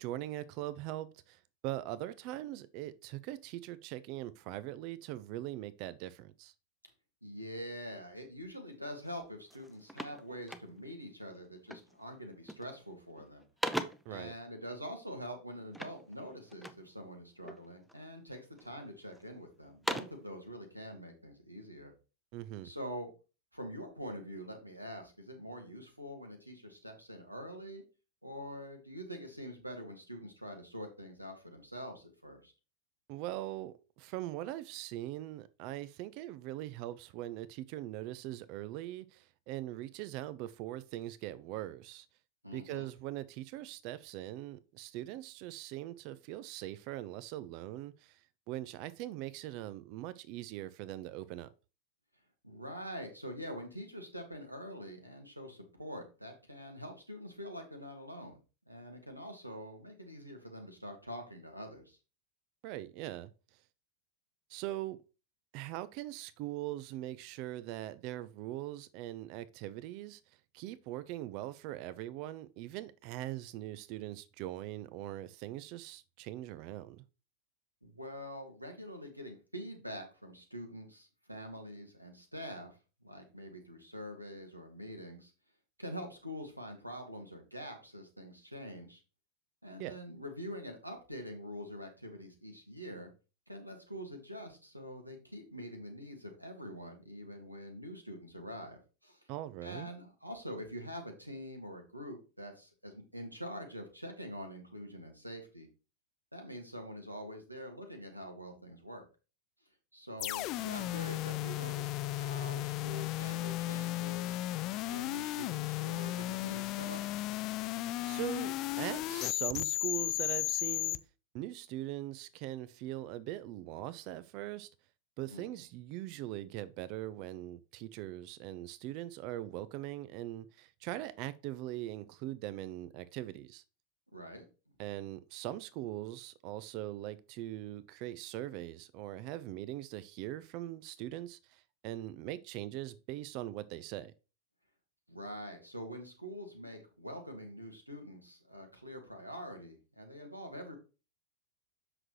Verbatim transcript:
Joining a club helped, but other times it took a teacher checking in privately to really make that difference. Yeah, it usually does help if students have ways to meet each other that just aren't going to be stressful for them. Right. And it does also help when an adult notices if someone is struggling and takes the time to check in with them. Both of those really can make things easier. Mm-hmm. So, from your point of view, let me ask, is it more useful when a teacher steps in early, or do you think it seems better when students try to sort things out for themselves at first? Well, from what I've seen, I think it really helps when a teacher notices early and reaches out before things get worse. Hmm. Because when a teacher steps in, students just seem to feel safer and less alone, which I think makes it uh, much easier for them to open up. Right. So, yeah, when teachers step in early and show support, that can help students feel like they're not alone. And it can also make it easier for them to start talking to others. Right, yeah. So, how can schools make sure that their rules and activities keep working well for everyone, even as new students join or things just change around? Well, regularly getting feedback from students, families, and staff, like maybe through surveys or meetings, can help schools find problems or gaps as things change. And Yeah, then reviewing and updating rules or activities each year can let schools adjust so they keep meeting the needs of everyone, even when new students arrive. all right. And also, if you have a team or a group that's as- in charge of checking on inclusion and safety, that means someone is always there looking at how well things work. So, I'm curious, have you ever seen how schools handle changes like that in your school or your area? So, at some schools that I've seen, new students can feel a bit lost at first, but things Hmm. usually get better when teachers and students are welcoming and try to actively include them in activities. Right. And some schools also like to create surveys or have meetings to hear from students and make changes based on what they say. Right. So when schools make welcoming new students a clear priority and they involve everyone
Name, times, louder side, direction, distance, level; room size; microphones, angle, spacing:
voice 1, 0.0-6.5 14.0-14.3 22.3-22.7 33.1-42.1 42.5-51.5 62.6-63.3 64.5-65.0 65.5-77.0 89.8-90.0 99.3-99.9 118.0-121.0 121.3-124.7 125.2-133.6 134.8-144.1, right 15 dB, 45° right, 0.5 m, -41 dB
voice 2, 7.2-13.5 14.1-21.9 22.6-23.1 23.5-27.8 28.2-32.5 42.4-42.9 52.4-58.4 58.7-62.0 77.8-85.3 85.8-89.0 89.6-93.1 93.5-99.2 99.6-105.7 106.3-109.1 109.9-114.4 114.9-117.0 125.3-125.6 134.1-134.4 145.1-150.8, equal, 90° right, 1.8 m, -45 dB
sound 1, 9.0-9.2 9.5-11.1 11.7-12.0 12.3-12.8 13.2-14.2 15.7-16.9 17.4-18.1 18.6-19.2 19.6-20.3, equal, ahead, 0.7 m, -40 dB
sound 2, 110.2-121.0, left 16 dB, 40° left, 0.3 m, -35 dB
7.8 x 6.0 x 3.1 m
figure-of-eight pair, 90°, 0 cm